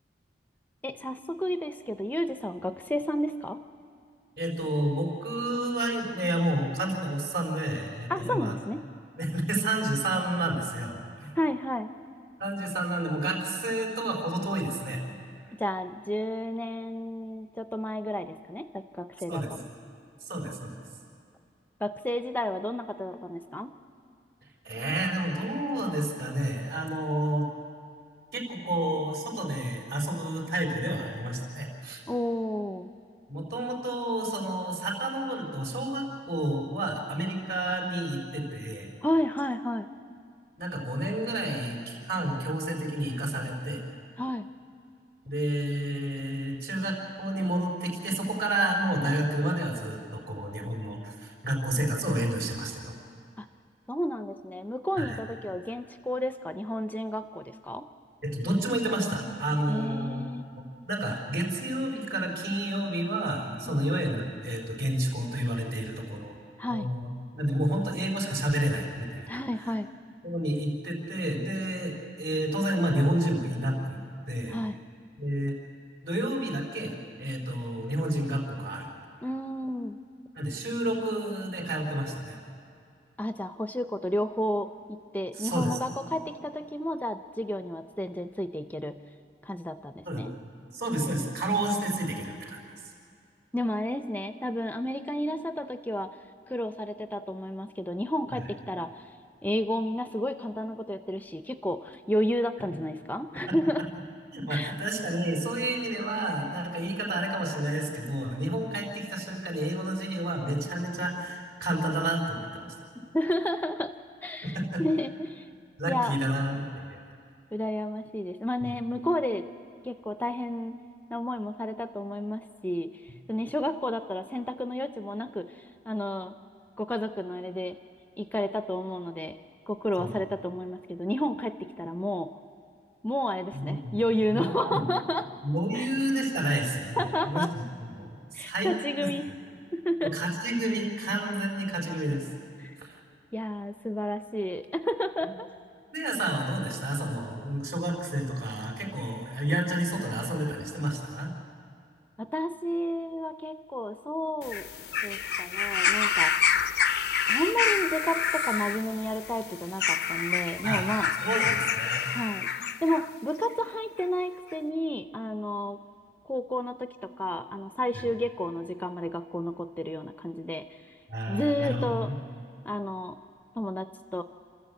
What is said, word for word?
え、早速ですけど、ユージさん学生さんですか？えっと、僕はね、もう、もう完全におっさんで、えっと、あ、そうなんで今、すね。年齢さんじゅうさんなんですよ。はいはい。さんじゅうさんなんで、もう学生とは程遠いですね。じゃあ、じゅうねんちょっと前ぐらいですかね、だ学生だと。そうです。そうです、そうです。学生時代はどんな方だったんですか？えー、でもどうですかね。あの、結構こう、外で遊ぶタイプではありましたね。おー。もともと、その、遡ると、小学校はアメリカに行ってて、はいはいはい。なんかごねんぐらい半強制的に行かされて、はい。で、中学校に戻ってきて、そこからもう大学まではずっとこう、日本の学校生活をエンジョイしてましたよ。あ、そうなんですね。向こうにいたはい。時は現地校ですか、日本人学校ですか？えっと、どっちも行ってました。あへえ。のーなんか、月曜日から金曜日は、その、いわゆる、えっと、現地校と言われているところ、はい。おなんで、もう本当英語しか喋れないみたいなとはいはい。ころに行ってて、で、えー当然、まあ、日本人もいなくって、はい。で、土曜日だけ、えっと、日本人学校がある。うーん。なんで、週ろくで通ってましたね。あ、じゃあ補習校と両方行って、日本のそうです。学校帰ってきた時も、じゃあ授業には全然ついていける感じだったんですね。そうです。そうです。そうですかろうじてついていけるって感じです。でもあれですね、多分アメリカにいらっしゃった時は苦労されてたと思いますけど、日本帰ってきたら英語をみんなすごい簡単なこと言ってるし、結構余裕だったんじゃないですか？まあ、確かに、そういう意味では、なんか言い方あれかもしれないですけど、日本帰ってきた瞬間に英語の授業はめちゃめちゃ簡単だなって思ってました。ね、いラッキーや、だなって。羨ましいです。まあね、向こうで結構大変な思いもされたと思いますし、ね、小学校だったら選択の余地もなく、あの、ご家族のあれで行かれたと思うので、ご苦労はされたと思いますけど、日本帰ってきたらもう、もうあれですね、余裕の もう、余裕でしかないですよね。むしろもう最勝ち組。高ですね。もう勝ち組、完全に勝ち組です。いやー、素晴らしい。レアさんはどうでしたその、小学生とか結構やんちゃに外で遊んでたりしてましたか？私は結構そうですかね、なんか、あんまり部活とか真面目にやるタイプじゃなかったんで、もうまあ、そうなんですね。はい。でも、部活入ってないくせに、あの、高校の時とか、あの、最終下校の時間まで学校残ってるような感じで、ずああ、なるほどーっと、ね。あの、友達と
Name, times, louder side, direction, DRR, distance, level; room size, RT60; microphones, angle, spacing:
voice 1, 0.8-3.6 8.1-8.8 11.4-11.9 15.6-19.6 21.8-23.7 32.1-32.9 39.0-39.9 44.2-44.5 53.4-53.5 53.9-57.9 59.7-60.5 63.7-63.8 66.6-66.9 69.3-69.9 74.5-74.8 79.2-80.0 83.2-84.7 85.1-89.0 89.4-90.4 93.5-96.2 96.5-98.9 99.4-103.8 104.5-104.7 113.1-113.9 114.2-115.5 115.9-116.2 117.5-119.5 119.8-120.7 121.1-122.9 123.3-125.5 125.9-126.4 126.8-127.8 128.2-129.4 129.7-132.3 133.0-135.3 135.7-135.9 137.0-137.5 138.3-139.2 139.7-140.1 142.6-142.7 143.3-145.5 152.2-154.7 155.0-156.3 157.3-161.1 162.1-165.8 166.3-170.6 171.3-172.1 172.7-173.2 173.6-174.2, left 1 dB, 10° left, 9 dB, 0.5 m, -31 dB
voice 2, 4.4-8.5 9.2-11.3 12.4-15.0 19.3-19.6 20.2-20.8 24.6-27.5 28.3-32.0 33.3-38.9 40.6-43.8 45.2-52.9 55.0-55.2 58.2-66.4 66.7-69.4 70.2-74.0 74.3-74.6 75.2-75.6 76.0-78.9 80.3-82.4 85.4-85.8 90.0-90.3 90.7-92.6 98.3-98.5 103.5-103.6 104.3-112.7 114.4-114.8 115.8-117.0 118.6-118.7 130.0-130.2 133.5-134.0 134.3-134.9 135.4-137.6 137.9-139.1 140.0-142.3 142.8-143.0 145.9-151.3 160.6-160.8 161.2-162.1 167.9-168.0 171.1-172.1, right 1 dB, 75° right, 0 dB, 4.2 m, -30 dB
sound 1, 154.4-163.1 164.0-164.1, left 8 dB, 65° left, 0.5 m, -28 dB
28.0 x 13.5 x 8.2 m, 2.3 s
head